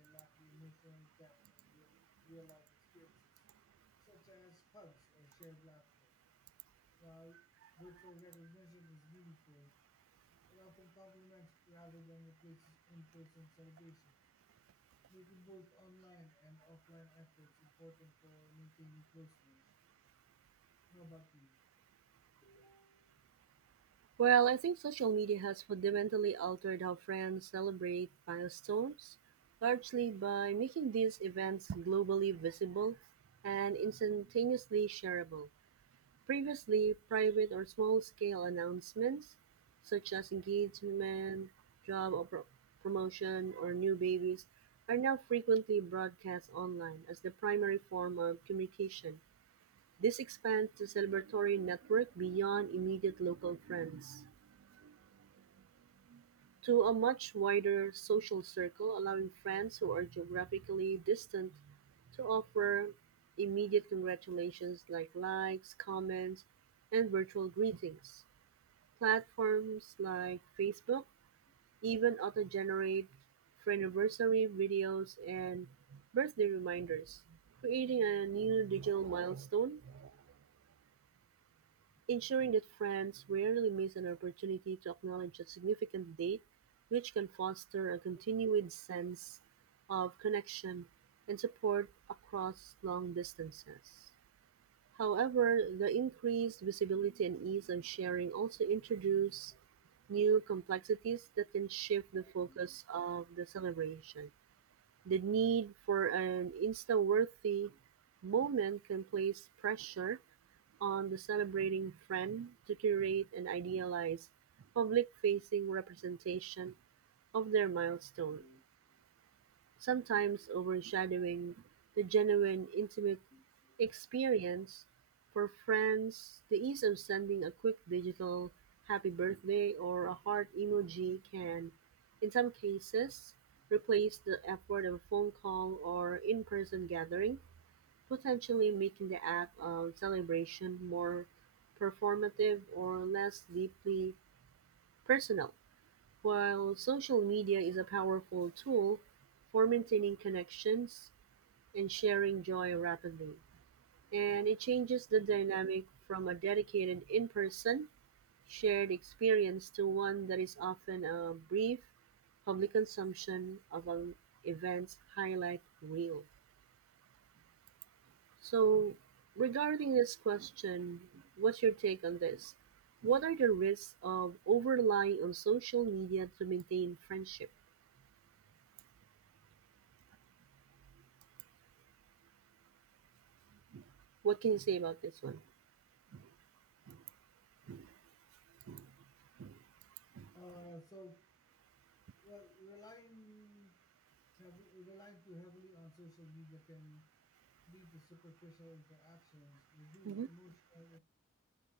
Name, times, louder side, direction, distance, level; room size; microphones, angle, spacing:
voice 1, 0.0-3.3 4.0-6.1 7.0-7.5 7.8-9.8 10.5-14.2 15.1-19.6 20.9-21.5 22.4-23.3 25.3-25.4 81.9-82.0 88.1-88.2 99.5-100.0 102.1-102.7 115.8-115.9 118.3-118.6 118.9-119.1 121.1-121.3 123.0-123.9 190.3-191.2 192.2-193.8 194.4-197.0 197.7-201.0, equal, 15° left, 1.2 m, -59 dB
voice 2, 24.2-29.1 29.6-33.0 33.4-35.5 36.3-39.3 39.9-41.5 41.9-42.4 42.8-44.4 44.9-49.2 50.0-54.3 54.8-54.9 56.1-56.2 56.6-61.5 62.2-62.9 63.4-65.6 65.9-66.4 66.9-68.0 69.0-71.0 71.8-73.1 73.7-77.2 77.6-80.1 82.1-86.4 86.9-89.2 89.9-90.9 91.3-91.9 92.3-92.5 92.8-93.8 95.0-99.5 100.1-104.3 105.1-107.7 108.2-110.2 110.8-114.2 114.8-116.7 117.3-118.4 119.8-121.5 122.0-123.2 123.8-124.8 125.4-128.5 128.9-131.7 132.2-133.2 133.7-137.4 138.1-141.2 141.8-144.1 145.1-145.5 146.2-149.0 149.5-151.0 151.7-153.4 154.1-155.8 156.1-157.9 158.5-161.8 162.5-164.1 164.4-164.9 165.1-166.2 168.4-169.0 169.4-171.1 171.4-172.5 173.0-177.4 183.7-183.8 184.2-185.4 186.9-187.0 187.7-187.9 188.7-188.9 189.4-189.5 190.2-190.3 200.1-200.3, right 7 dB, 80° right, 0.3 m, -34 dB
7.7 x 4.3 x 4.7 m
head